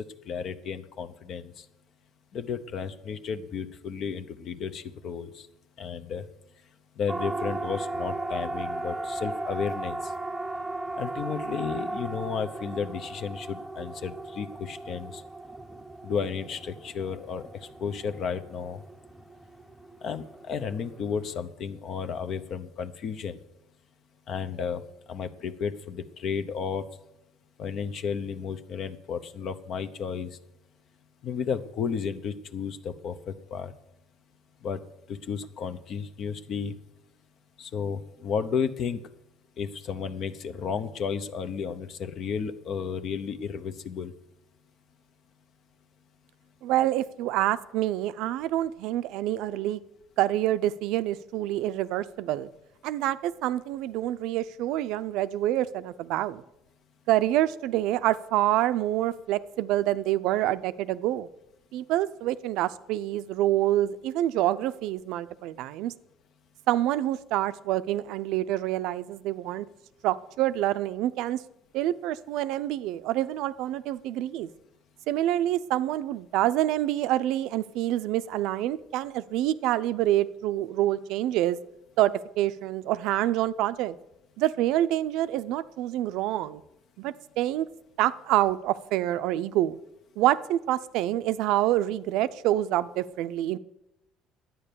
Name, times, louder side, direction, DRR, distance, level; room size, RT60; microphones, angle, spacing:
voice 1, 0.3-1.5 2.3-5.5 5.8-6.2 7.0-10.0 11.0-15.2 16.0-17.5 17.8-18.8 20.0-23.4 24.3-24.8 25.1-26.8 27.6-30.3 31.2-33.7 34.6-34.8 35.1-36.8 37.6-39.0 39.6-44.1, left 6 dB, 50° left, 11 dB, 0.8 m, -33 dB
Siren, 7.1-21.4, right 2 dB, 5° right, 0.7 m, -36 dB
voice 2, 46.6-49.8 50.2-52.5 52.8-56.4 57.1-61.3 61.7-65.9 66.7-69.7 70.0-71.4 71.7-74.5 75.1-81.6 82.0-83.9 84.4-86.6 87.0-87.7 88.0-89.8 90.2-93.6, right 13 dB, 70° right, 14 dB, 0.5 m, -27 dB
11.0 x 9.1 x 6.8 m, 0.88 s
cardioid pair, 130°, 0 cm